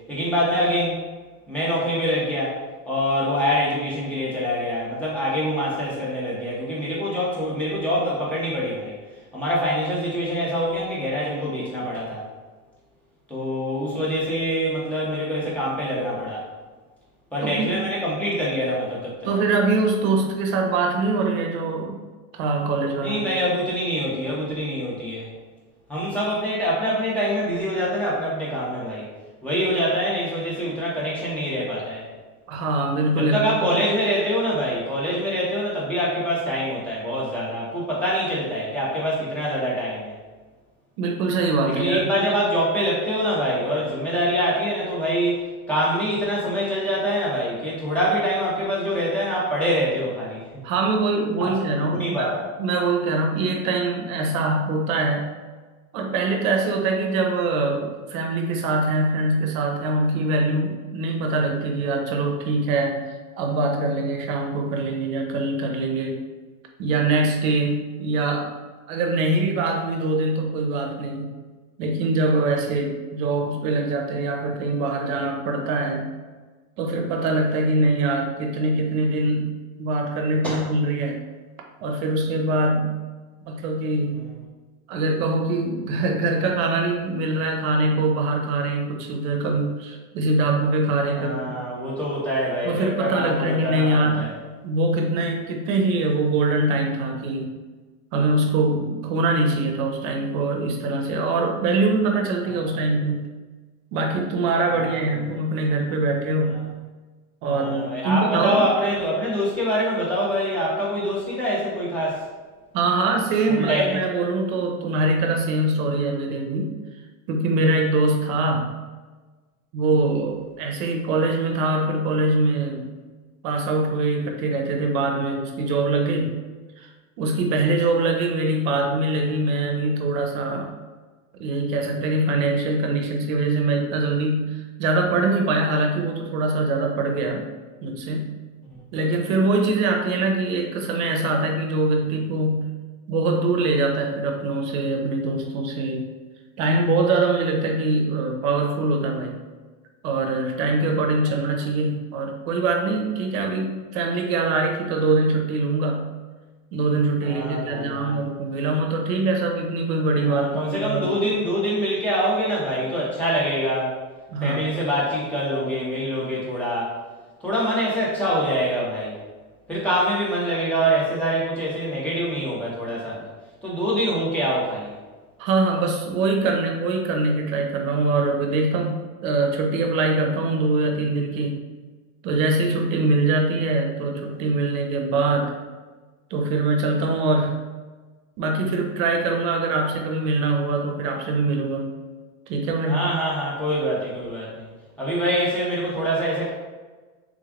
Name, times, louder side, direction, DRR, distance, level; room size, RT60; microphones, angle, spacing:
voice 1, 0.1-1.0 1.5-2.6 2.9-9.0 9.3-12.2 13.3-16.5 17.3-19.3 23.0-25.3 25.9-29.1 29.4-32.1 33.1-40.1 41.6-50.4 51.4-51.6 51.8-52.4 80.4-80.6 91.1-94.3 102.5-102.7 104.7-105.2 106.4-106.6 107.4-112.2 113.5-114.0 119.9-120.1 157.2-158.2 160.2-164.0 164.4-166.9 167.4-169.2 169.7-173.3 173.6-175.0 192.9-194.7 195.0-196.5, equal, 5° left, -7 dB, 1.0 m, -25 dB
voice 2, 17.4-17.8 19.2-22.0 22.3-23.2 32.5-33.8 41.0-42.3 50.6-55.3 55.9-63.0 63.4-66.2 66.8-68.5 68.9-71.3 71.8-76.1 76.8-79.5 79.8-81.2 81.8-82.9 83.5-84.2 84.9-91.6 92.6-94.3 94.6-97.5 98.1-103.2 103.9-106.6 107.4-108.6 112.7-116.8 117.3-118.7 119.7-122.9 123.4-126.4 126.8-130.7 131.4-137.5 137.8-138.3 138.9-142.7 143.1-146.1 146.6-149.3 150.0-156.1 156.7-161.1 164.3-164.6 175.4-181.6 182.2-185.5 186.3-187.6 188.4-191.9 192.5-193.0, right 2 dB, 60° right, 3 dB, 0.8 m, -23 dB
3.6 x 3.2 x 2.4 m, 1.3 s
supercardioid pair, 125°, 45 cm